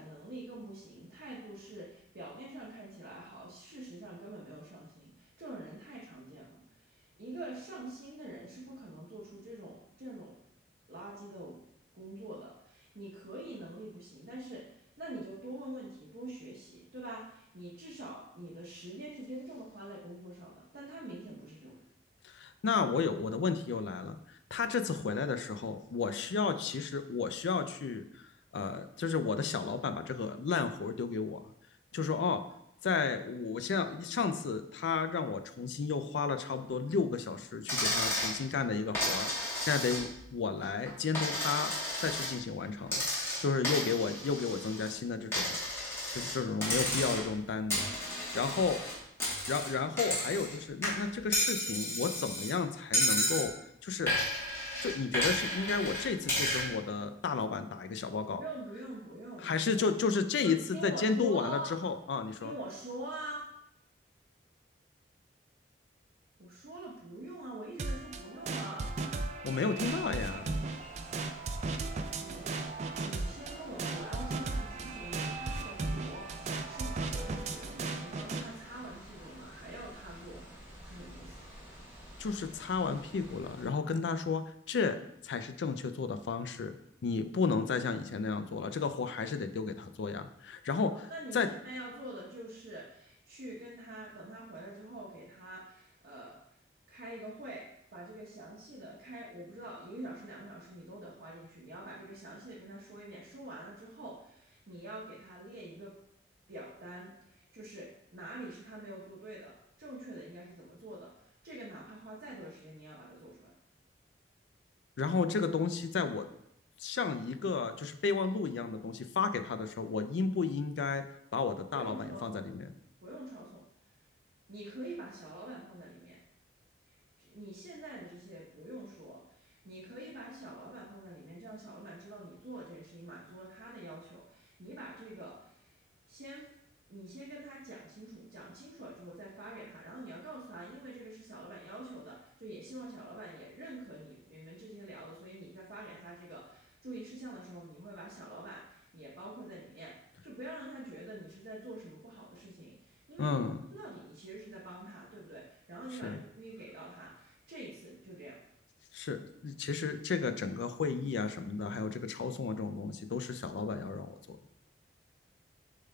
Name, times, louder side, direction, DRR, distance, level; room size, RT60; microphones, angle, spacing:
voice 1, 0.0-10.4 10.9-11.6 11.9-21.8 48.4-48.6 58.4-59.9 60.4-61.8 62.4-63.5 66.4-68.9 72.1-72.6 73.0-80.5 80.8-81.5 91.1-96.4 96.9-106.0 106.5-113.5 121.7-122.5 123.0-123.6 124.5-126.2 126.9-135.8 136.1-136.5 136.9-153.4 153.7-158.4, right 1 dB, 65° right, -6 dB, 0.9 m, -46 dB
voice 2, 22.2-24.2 24.5-28.0 28.5-31.4 31.9-32.4 32.8-41.7 42.0-43.0 43.4-45.5 46.1-47.9 48.3-48.8 49.5-53.5 53.8-54.1 54.8-58.4 59.4-62.5 69.4-70.5 82.2-85.0 85.2-86.7 87.0-91.1 91.3-91.5 115.0-116.3 116.8-121.0 121.3-122.6 153.2-153.6 156.0-156.2 158.9-164.4, left 5 dB, 80° left, 10 dB, 0.4 m, -33 dB
Coin (dropping), 37.7-38.4 38.9-40.3 40.6-42.3 42.9-44.9 45.3-46.4 46.6-47.3 47.7-50.6 50.8-52.5 52.9-53.5 54.1-56.7, left 1 dB, 15° left, 1.1 m, -33 dB
sound 1, 67.8-78.5, right 3 dB, 40° right, 0.3 m, -36 dB
sound 2, 69.8-83.7, equal, 15° right, 1.3 m, -51 dB
6.4 x 3.6 x 2.2 m, 0.76 s
head